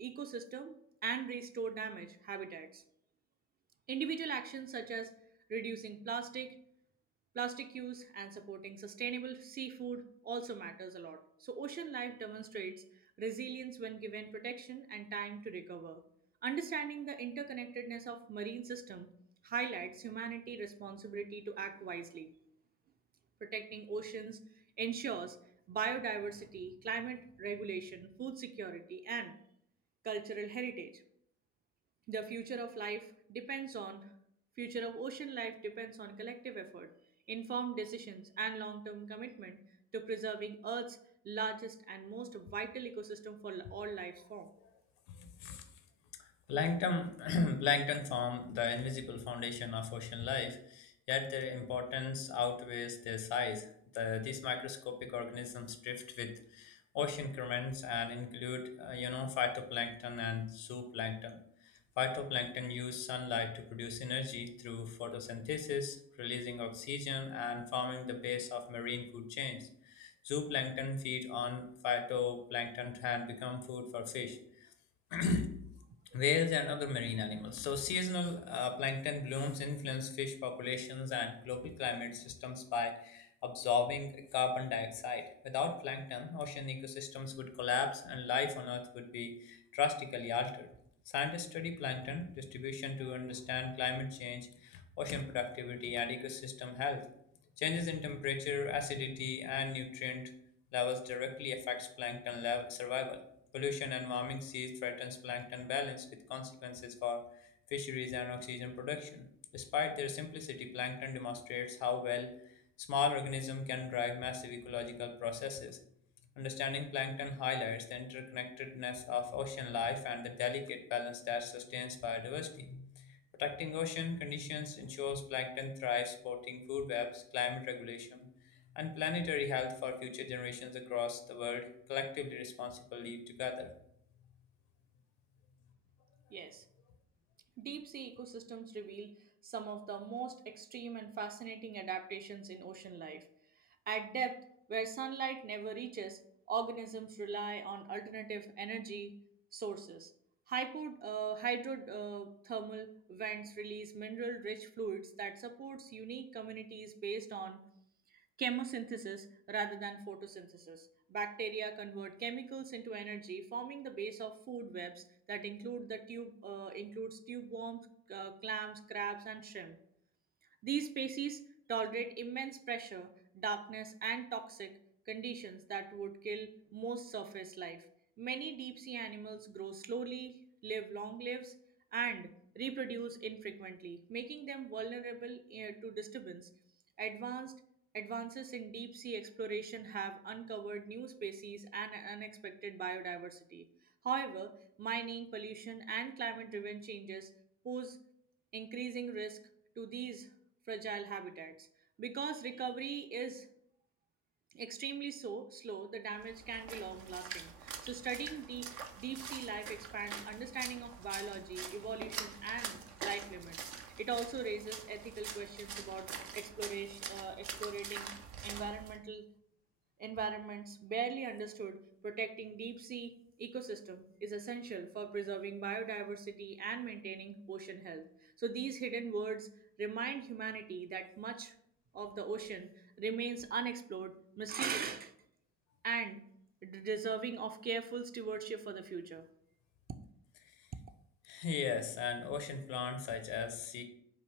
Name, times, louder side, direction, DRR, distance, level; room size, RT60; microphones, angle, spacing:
voice 1, 0.0-2.8 3.9-5.1 5.5-6.6 7.3-12.8 13.2-16.0 16.4-19.1 19.4-22.3 23.4-24.4 24.8-25.4 25.7-29.3 30.0-31.0 32.1-34.1 34.6-36.9 37.3-39.6 39.9-41.0 41.2-44.5 76.1-76.2 136.3-136.6 137.6-139.1 139.4-143.3 143.9-144.4 144.7-146.2 146.5-149.1 149.5-150.1 150.5-157.6 158.4-169.8 170.6-171.4 171.7-174.7 175.1-177.9 178.2-180.4 180.6-181.5 181.9-182.3 182.6-186.5 187.0-187.5 187.9-193.7 194.0-194.5 194.8-197.3 197.6-198.0 198.5-199.4 199.8-200.3 200.7-201.7 202.0-203.5 204.5-208.7 209.0-213.6 213.9-216.1 216.3-218.1 218.4-219.2 220.0-221.8 222.0-229.5 229.8-231.5 231.9-232.7 233.0-235.1 235.8-236.2 236.6-239.2, right 6 dB, 25° right, 10 dB, 0.3 m, -40 dB
voice 2, 45.2-45.6 46.5-61.4 61.6-74.7 75.1-75.5 76.1-90.7 91.1-97.1 97.6-100.3 100.7-103.2 103.5-109.2 109.5-115.8 116.4-128.3 128.8-133.7 241.2-243.8, left 6 dB, 75° left, 9 dB, 0.6 m, -37 dB
Splash splatter, 206.2-219.0, right 7 dB, 75° right, 0.6 m, -46 dB
4.8 x 2.5 x 3.1 m, 0.69 s
hypercardioid pair, 50°, 37 cm